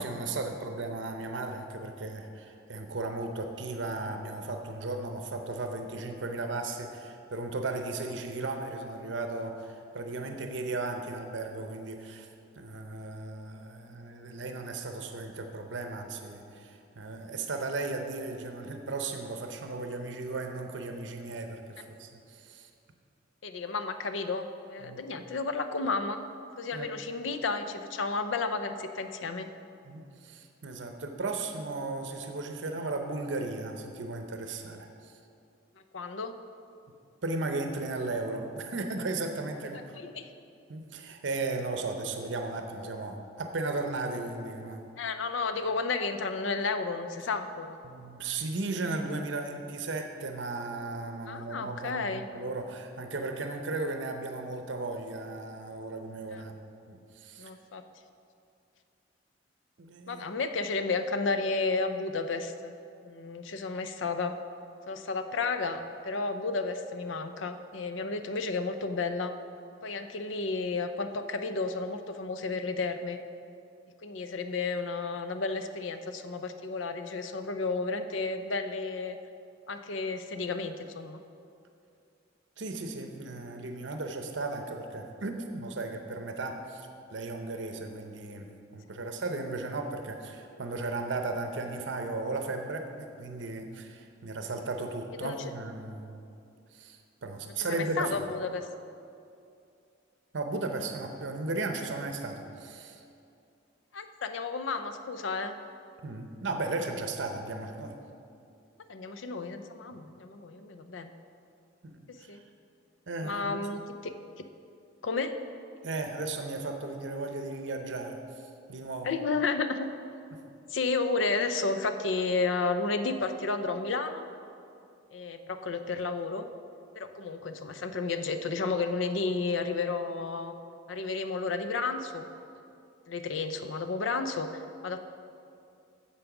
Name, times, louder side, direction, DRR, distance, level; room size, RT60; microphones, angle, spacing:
voice 1, 0.0-12.3 12.6-22.7 24.8-25.0 26.7-26.9 29.8-35.1 37.2-39.9 40.7-44.9 47.8-56.6 56.9-57.5 59.8-60.3 82.6-96.3 96.7-98.2 100.3-103.0 106.0-108.0 111.8-112.4 113.1-113.7 115.8-118.4 118.7-119.1 120.3-120.4 127.4-127.6, right 3 dB, 75° right, 5 dB, 0.8 m, -36 dB
voice 2, 23.4-26.2 26.6-29.5 35.9-36.3 40.0-40.3 45.0-47.8 51.3-52.3 56.3-56.4 57.4-57.8 60.1-62.8 63.0-64.3 64.9-69.3 69.8-73.2 74.0-79.2 79.7-81.2 95.2-95.5 97.7-98.7 103.9-105.6 108.9-111.1 112.1-112.4 113.2-114.4 115.0-115.3 119.1-119.9 120.7-124.3 125.1-126.5 127.0-130.5 130.9-132.3 133.1-135.0, left 4 dB, 85° left, 9 dB, 0.6 m, -32 dB
8.7 x 7.4 x 5.9 m, 2.5 s
head